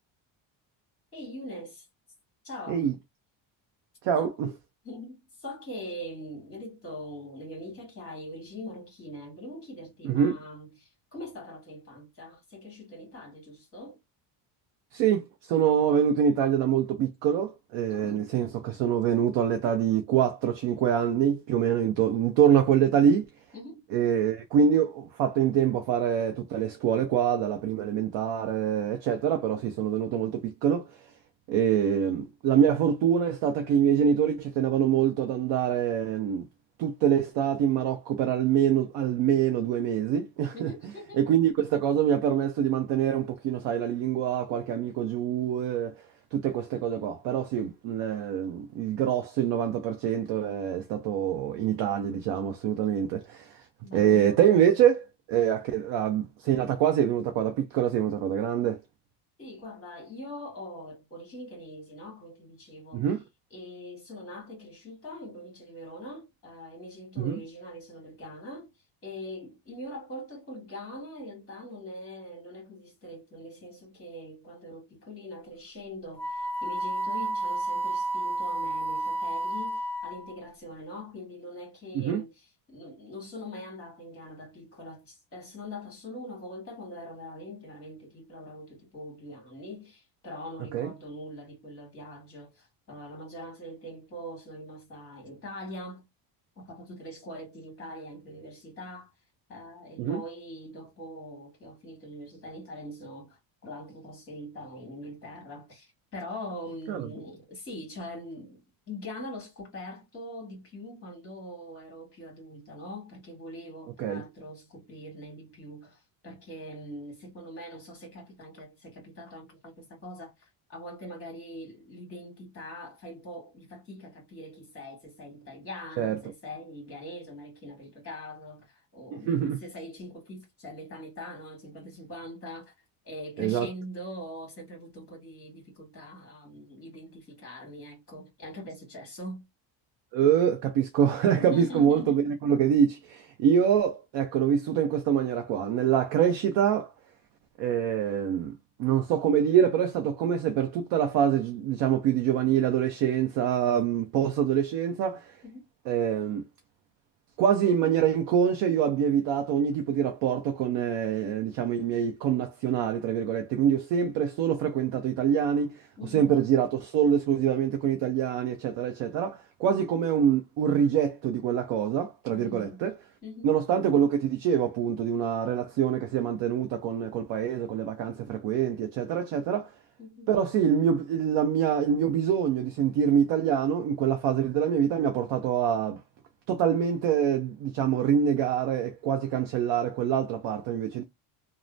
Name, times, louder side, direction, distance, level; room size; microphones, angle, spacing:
voice 1, 1.1-1.9 2.4-2.9 4.2-4.4 4.8-14.0 17.9-18.3 23.5-23.8 40.5-41.3 53.8-54.4 59.4-63.1 63.5-68.7 69.0-82.3 82.7-96.1 96.5-99.1 99.5-132.7 133.0-139.4 141.4-142.3 155.4-155.6 166.0-166.4 169.7-169.9 172.3-172.8 173.2-173.5 180.0-180.3, left 1 dB, 25° left, 1.7 m, -42 dB
voice 2, 4.0-4.5 10.0-10.3 14.9-23.2 23.9-30.9 31.5-36.5 36.8-40.7 41.2-46.0 46.3-53.6 53.9-58.8 62.9-63.2 67.2-67.4 81.9-82.2 90.7-90.9 100.0-100.2 106.9-107.1 114.0-114.2 126.0-126.2 129.1-129.6 133.4-133.7 140.1-146.9 147.6-148.5 148.8-155.4 155.9-156.4 157.4-173.0 173.4-179.7 180.3-186.0 186.5-191.0, right 9 dB, 60° right, 0.5 m, -25 dB
Wind instrument woodwind instrument, 76.2-80.3, right 2 dB, 5° left, 1.3 m, -31 dB
3.1 x 2.0 x 2.5 m
cardioid pair, 155°, 50 cm